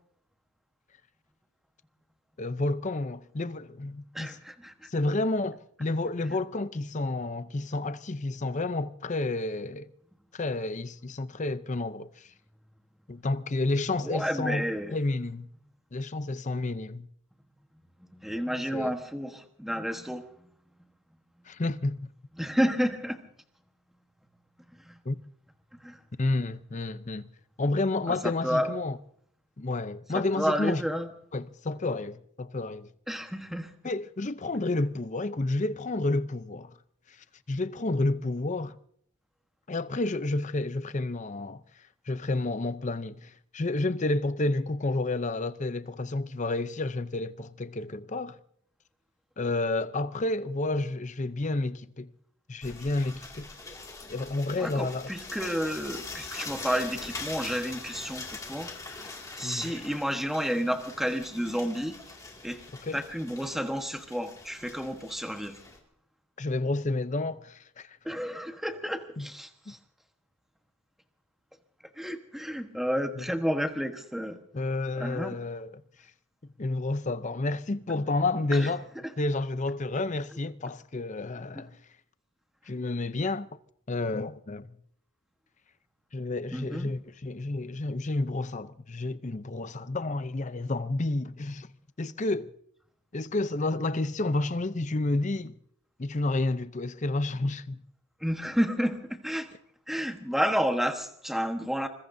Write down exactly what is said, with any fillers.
Euh, volcans, les vol- c'est vraiment les, vo- les volcans qui sont, qui sont actifs, ils sont vraiment très, très, ils, ils sont très peu nombreux. Donc euh, les chances, elles Ouais, sont mais très minimes. Les chances, elles sont minimes. et imaginons un C'est four d'un resto. Hmm, hmm, hmm. En vrai, ma- Ah, ça peut, mathématiquement, ouais, ça peut mathématiquement, je- arriver, hein. ouais, ça peut arriver, ça peut arriver. Mais je prendrai le pouvoir. Écoute, je vais prendre le pouvoir. Je vais prendre le pouvoir et après, je, je ferai, je ferai mon, je ferai mon, mon planning. Je, je vais me téléporter, du coup, quand j'aurai la, la téléportation qui va réussir, je vais me téléporter quelque part. Euh, après, voilà, je, je vais bien m'équiper. Je vais bien m'équiper. Et en vrai, la, D'accord, la... puisque, puisque tu m'as parlé d'équipement, j'avais une question pour toi. Si, Mhm. imaginons, il y a une apocalypse de zombies et Ok, t'as qu'une brosse à dents sur toi, tu fais comment pour survivre? je vais brosser mes dents. Euh, très bon réflexe. Hein. Euh, une brosse à dents. Merci pour ton arme déjà. Déjà, je dois te remercier parce que euh, tu me mets bien. Euh, je vais- j'ai Mhm. j'ai- j'ai- j'ai- j'ai- j'ai une brosse à dents. J'ai une brosse à dents. Il y a les zombies. Est-ce que, est-ce que ça- la, la question va changer si tu me dis et tu n'as rien du tout? Est-ce qu'elle va changer? Bah non, là, tu as un grand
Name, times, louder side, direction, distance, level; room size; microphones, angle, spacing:
voice 1, 2.4-4.4 4.9-9.9 10.3-12.3 13.1-14.6 14.9-15.5 15.9-17.1 18.7-18.9 21.5-22.0 25.1-25.2 26.2-27.3 27.6-29.0 29.6-30.8 31.3-32.9 33.8-36.7 37.5-38.8 39.7-41.6 42.1-48.4 49.4-52.1 52.5-53.5 54.1-55.1 59.4-59.7 62.8-63.0 66.4-68.0 69.2-69.3 69.7-69.8 73.2-73.3 74.5-75.8 76.4-78.8 79.2-81.8 82.7-83.5 83.9-84.7 86.1-91.7 92.0-92.5 93.1-95.5 96.0-97.8, left 2 dB, 35° left, 0.6 m, -30 dB
voice 2, 4.1-4.7 14.0-14.9 18.1-20.2 22.4-23.2 24.8-25.0 25.8-26.0 28.1-28.7 30.1-31.1 33.1-33.7 54.5-62.0 62.4-62.6 62.9-65.6 68.0-69.8 72.0-74.4 75.0-75.4 77.9-78.0 78.5-78.7 86.5-86.9 98.2-99.5 99.9-101.9, equal, ahead, 1.3 m, -31 dB
sound 1, 52.6-65.8, left 3 dB, 15° left, 2.4 m, -43 dB
24.5 x 21.5 x 2.7 m
head